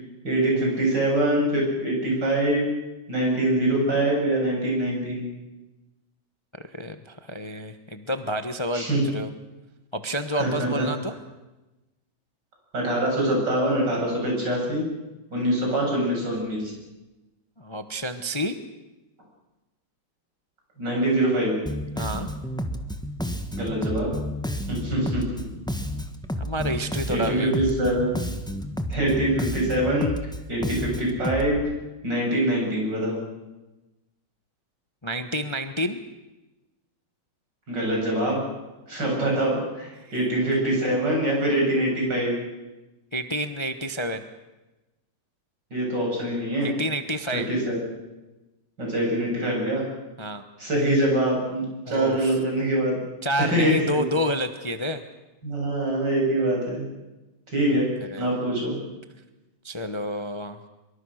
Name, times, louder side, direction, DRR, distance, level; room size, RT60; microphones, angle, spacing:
voice 1, 0.2-2.7 3.1-5.3 8.7-9.0 10.3-10.8 12.7-14.8 15.3-16.7 20.8-21.5 23.5-24.1 24.7-25.3 27.1-28.1 28.9-30.1 30.5-31.6 32.0-33.2 37.7-38.4 38.9-42.4 45.7-46.7 47.3-47.8 48.8-49.8 50.6-53.0 53.4-54.1 55.4-56.8 57.5-57.9 58.2-58.7, right 1 dB, 75° right, -1 dB, 8.6 m, -24 dB
voice 2, 6.5-9.3 9.9-11.1 17.6-18.5 22.0-22.3 25.5-25.6 26.3-27.5 35.0-36.0 40.0-40.1 43.1-44.2 46.6-47.5 50.2-50.4 51.9-52.3 53.2-55.0 58.0-58.3 59.6-60.6, equal, 20° left, 8 dB, 0.9 m, -29 dB
Bass guitar, 21.7-31.5, equal, 5° left, 1.2 m, -31 dB
24.5 x 23.5 x 6.5 m, 1.1 s
omnidirectional pair, 1.9 m